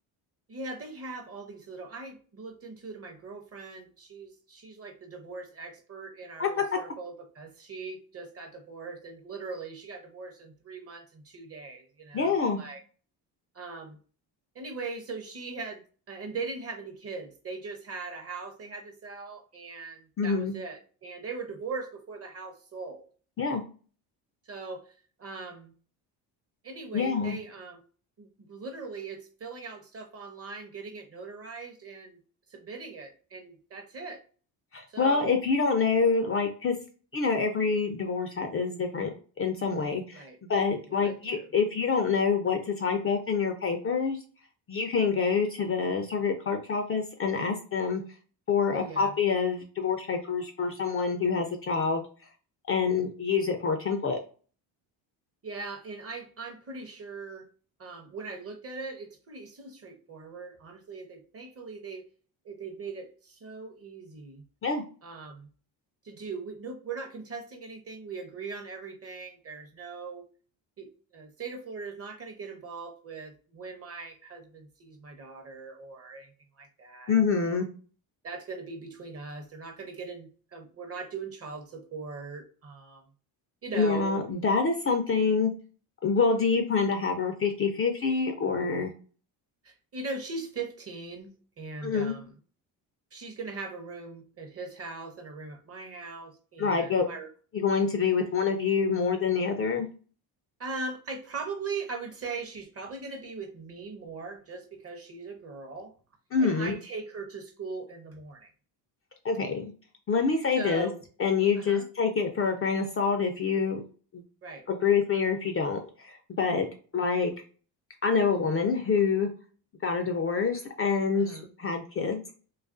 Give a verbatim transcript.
Yeah, they have all these little I looked into it, and my girlfriend, she's she's like the divorce expert in our little circle because she just got divorced, and literally she got divorced in three months and two days, you know, Yeah. like, um, anyway, so she had uh, and they didn't have any kids. They just had a house they had to sell, and that was Mhm. it, and they were divorced before the house sold. Yeah. So, um, anyway, Yeah. they, um, literally, it's filling out stuff online, getting it notarized, and submitting it, and that's it. Well, So if you don't know, like, 'cause, you know, every divorce ha is different in some way, Right. but, like, That's you true. if you don't know what to type up in your papers, you can go to the circuit clerk's office and ask them for Oh, a yeah. copy of divorce papers for someone who has a child and use it for a template. Yeah, and I I'm pretty sure, um, when I looked at it, it's pretty so straightforward, honestly, they thankfully, they eh, they've made it so easy, Yeah. um, to do. We no we're not contesting anything, we agree on everything, there's no the, uh, state of Florida is not gonna get involved with when my husband sees my daughter or anything like that. Mhm. That's gonna be between us, they're not gonna get in um, we're not doing child support, um, you Yeah, know that is something well, do you plan to have her fifty-fifty or You know, she's fifteen, and, Mhm. um, she's gonna have a room at his house and a room at my house, Right, and but my r you going to be with one of you more than the other? Um, I probably I would say she's probably gonna be with me more just because she's a girl, and I Mhm. take her to school in the morning. Okay, let me say this, So and you Uh-huh. just take it for a grain of salt if you Right. agree with me or if you don't, but, like, I know a woman who got a divorce and Uh-huh. had kids.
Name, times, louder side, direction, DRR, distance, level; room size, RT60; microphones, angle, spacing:
voice 1, 0.5-12.8 13.5-14.0 14.5-15.8 16.1-23.1 24.4-24.9 25.2-25.7 26.6-27.8 28.2-32.2 32.5-34.2 34.9-35.3 40.1-40.4 40.9-41.5 48.7-49.2 55.4-57.5 57.8-62.1 62.4-64.4 65.0-65.5 66.0-70.3 70.8-77.2 77.5-77.6 78.2-83.1 83.6-84.1 89.6-92.3 93.1-97.3 100.6-105.9 106.4-108.5 110.6-110.9 111.5-111.8 114.4-114.6 121.1-121.5, right 4 dB, 30° right, 5 dB, 0.6 m, -40 dB
voice 2, 12.1-12.6 20.2-20.5 23.4-23.6 26.9-27.4 34.7-36.8 37.1-44.2 44.7-48.0 48.5-52.0 52.7-54.2 64.6-64.8 77.1-77.7 83.7-85.5 86.0-88.9 91.8-92.2 96.6-97.1 97.5-99.9 106.3-106.8 109.2-109.7 110.1-110.9 111.2-113.8 114.1-114.2 114.7-116.7 116.9-117.3 118.0-119.3 119.8-122.3, left 5 dB, 30° left, 5 dB, 0.4 m, -26 dB
2.3 x 2.3 x 2.4 m, 0.39 s
supercardioid pair, 75°, 47 cm